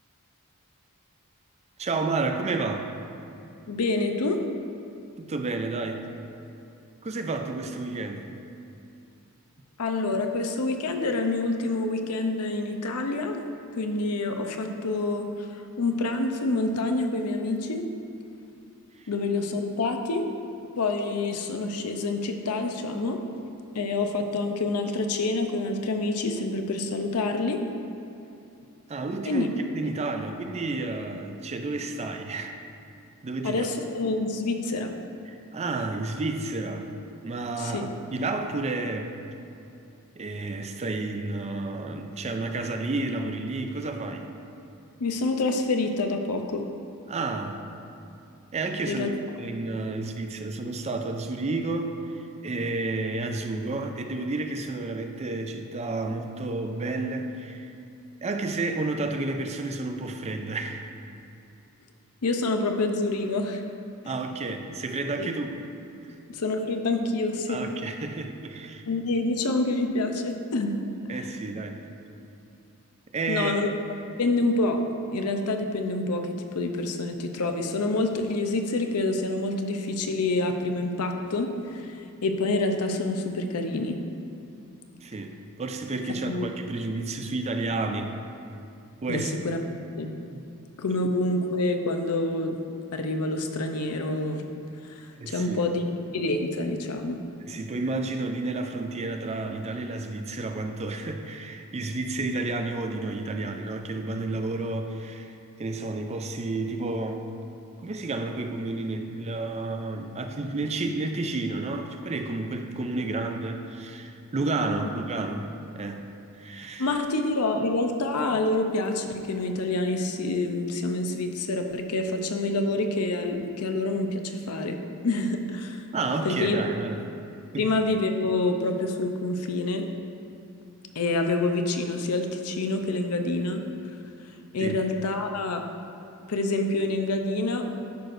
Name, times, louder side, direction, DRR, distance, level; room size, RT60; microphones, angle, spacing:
voice 1, 1.8-2.9 5.2-6.1 7.0-8.3 19.0-19.1 28.9-32.6 33.2-33.7 35.3-36.9 37.2-39.1 40.2-44.3 47.1-47.6 48.5-49.1 49.4-57.7 58.2-60.9 64.1-65.5 67.5-68.8 71.1-71.8 73.1-73.7 85.0-88.1 89.0-89.3 90.3-90.4 95.2-95.7 97.5-105.3 105.6-107.3 107.8-115.5 115.8-116.1 116.4-116.9 125.9-127.0 127.5-127.8 134.6-134.8, right 3 dB, 30° right, 5 dB, 0.4 m, -31 dB
voice 2, 3.7-4.4 9.8-13.4 13.8-17.9 19.1-20.3 20.7-23.2 23.7-27.6 29.2-29.5 33.4-34.9 37.6-37.8 45.0-46.6 48.9-49.1 62.2-63.6 64.0-64.1 65.2-65.3 66.3-67.6 68.9-71.2 73.3-73.7 74.2-84.0 86.2-86.5 89.1-90.1 90.8-92.6 92.9-94.5 94.8-97.2 116.8-125.9 126.2-126.6 127.6-129.9 130.9-133.6 134.2-135.6 136.3-137.7, left 2 dB, 85° left, 5 dB, 0.6 m, -27 dB
10.5 x 6.6 x 2.6 m, 2.6 s
head